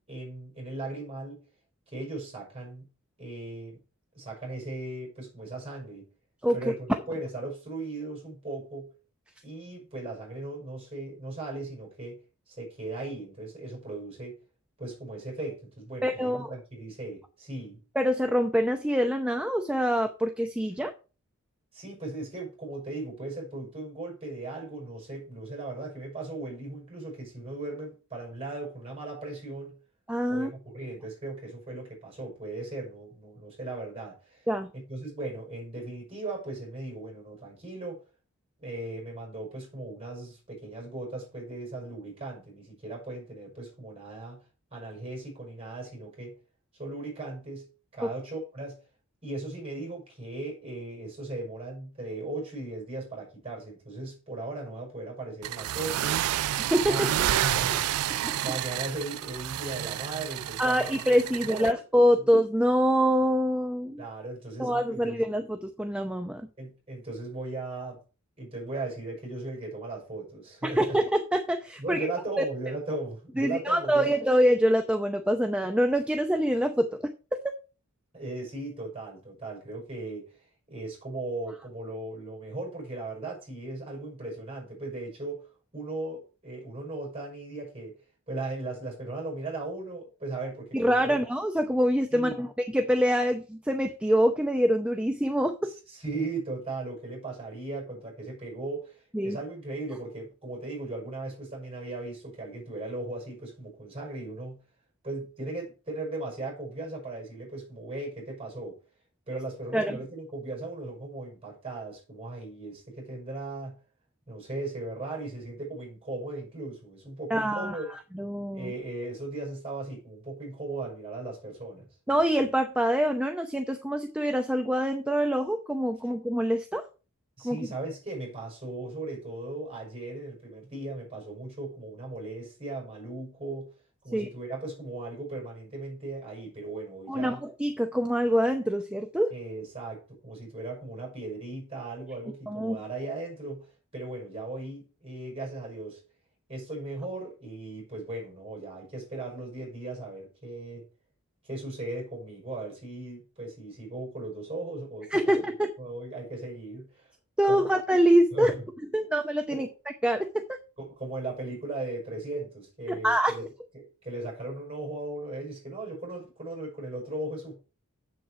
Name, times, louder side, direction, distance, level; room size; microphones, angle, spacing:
voice 1, 0.1-1.4 1.9-2.9 3.2-3.8 4.1-6.1 6.5-8.9 9.4-12.2 12.5-14.4 14.8-17.8 21.7-29.7 30.3-34.5 34.7-38.0 38.6-44.4 44.7-46.3 46.8-47.7 47.9-48.8 49.2-56.2 56.8-61.0 61.3-61.8 62.2-62.3 64.0-65.2 66.6-68.0 68.4-71.0 71.8-74.1 78.1-80.3 80.7-85.5 85.7-88.0 88.3-91.2 92.1-92.5 95.9-104.6 105.0-108.8 109.3-113.8 114.3-117.9 118.5-121.9 127.4-133.7 134.0-137.4 139.3-146.0 146.5-150.8 151.4-155.3 155.8-157.1 157.5-157.7 158.3-158.6 159.5-159.7 160.8-163.4 163.7-167.5, right 2 dB, 25° right, 5.9 m, -37 dB
voice 2, 16.0-16.5 18.0-20.9 30.1-30.5 34.5-34.7 48.0-48.1 56.7-57.1 58.2-58.3 60.6-64.0 64.6-66.4 70.6-72.1 72.4-72.5 73.4-77.1 90.7-95.7 99.1-99.4 109.7-110.0 117.3-117.8 118.1-118.7 122.1-126.8 127.4-127.7 134.1-134.3 137.1-139.3 142.5-142.8 155.1-155.7 157.4-158.5 158.9-159.7 160.0-160.6 162.9-163.4, equal, 5° right, 0.7 m, -25 dB
sound 1, 55.4-61.7, right 12 dB, 80° right, 0.3 m, -30 dB
7.8 x 7.3 x 4.9 m
head